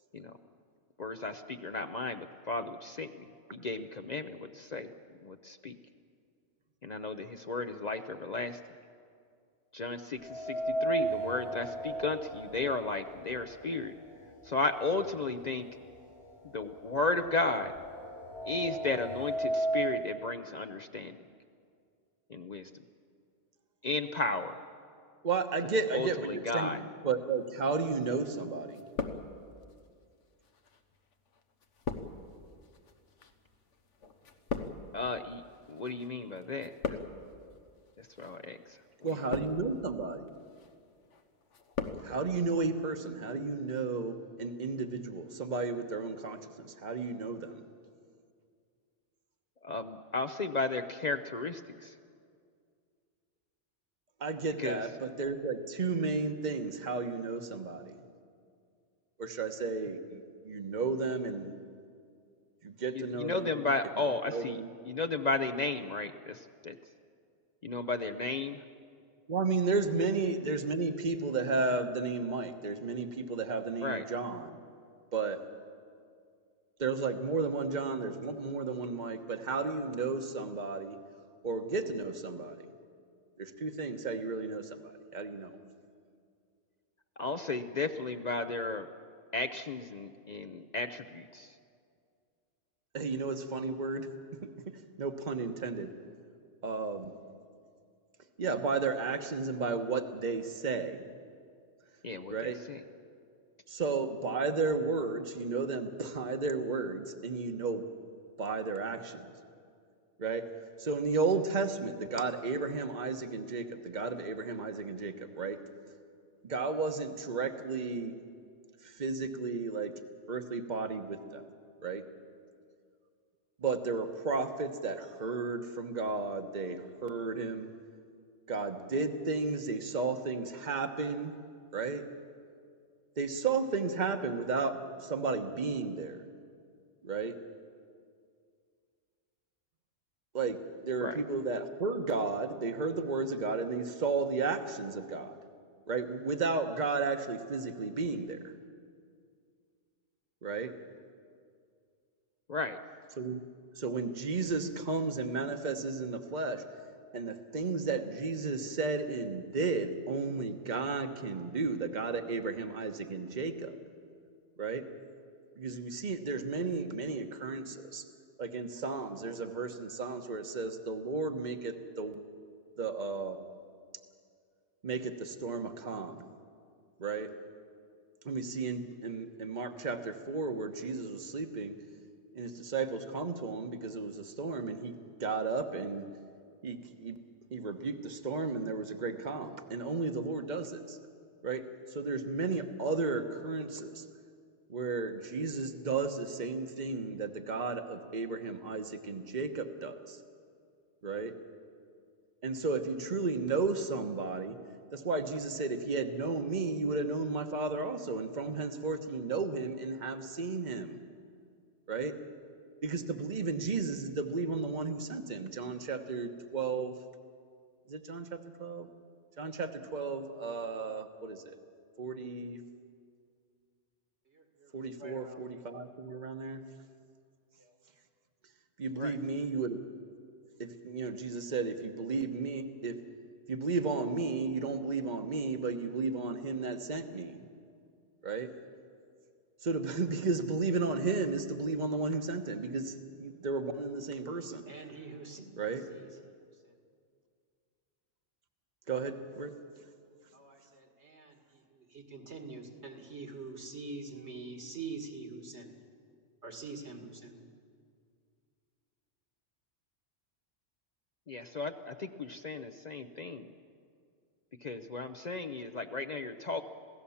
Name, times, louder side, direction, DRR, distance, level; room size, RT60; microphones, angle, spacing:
voice 1, 1.0-3.1 3.5-5.8 6.8-8.6 9.7-13.9 14.4-15.7 16.5-17.7 18.5-21.3 22.3-22.7 23.8-24.6 25.9-26.8 34.9-35.4 35.7-37.0 38.0-39.1 49.6-52.0 54.6-54.8 63.0-64.6 64.9-66.8 67.6-68.6 73.8-74.0 87.2-88.9 89.3-91.5 102.0-102.8 141.0-141.1 152.5-152.8 229.0-229.1 261.3-263.5 264.6-266.6, left 3 dB, 45° left, 8 dB, 0.7 m, -34 dB
sound 1, 10.2-14.3 14.6-14.7 15.7-15.8 16.2-20.0, right 2 dB, 65° left, 2.8 m, -35 dB
voice 2, 25.2-28.8 39.0-40.3 42.0-47.6 54.2-58.0 59.2-61.6 62.6-63.6 64.3-64.7 69.3-74.6 75.1-75.4 76.8-81.0 81.4-82.6 83.4-85.5 92.9-94.1 94.4-94.5 95.0-95.9 96.6-97.1 98.4-101.1 102.3-102.6 103.7-107.8 108.4-109.3 110.2-110.5 110.8-115.6 116.4-118.2 118.8-119.9 120.3-121.5 121.8-122.0 123.6-127.7 128.5-131.3 131.7-132.0 133.2-136.2 137.0-137.4 140.3-140.6 140.8-145.4 145.9-148.5 150.4-150.7 153.2-153.4 153.7-156.6 157.1-163.7 164.6-164.8 165.6-168.0 168.4-172.2 172.8-173.4 174.8-176.3 177.0-177.3 178.2-181.8 182.3-186.1 186.6-187.2 187.5-191.0 191.4-194.0 194.7-200.2 201.0-201.3 202.4-204.6 204.9-211.0 211.9-212.1 212.8-216.9 217.9-218.9 219.4-221.5 222.0-222.6 224.7-226.6 228.8-229.8 230.6-233.0 233.5-237.4 238.2-238.5 239.6-244.7 245.6-245.9 248.9-249.5, right 4 dB, 40° right, 7 dB, 1.2 m, -33 dB
sound 2, 27.8-28.4 28.7-29.7 30.4-36.1 36.4-37.4 38.1-38.4 39.0-39.8 40.3-40.7 41.1-42.1 42.3-42.4, left 4 dB, 90° left, 1.5 m, -39 dB
voice 3, 224.3-224.7 225.0-225.4 227.6-227.7 244.7-245.5 245.9-246.1 250.3-255.8 256.4-257.5, right 3 dB, 65° right, 4 dB, 2.4 m, -45 dB
27.5 x 16.5 x 7.1 m, 2.2 s
omnidirectional pair, 1.2 m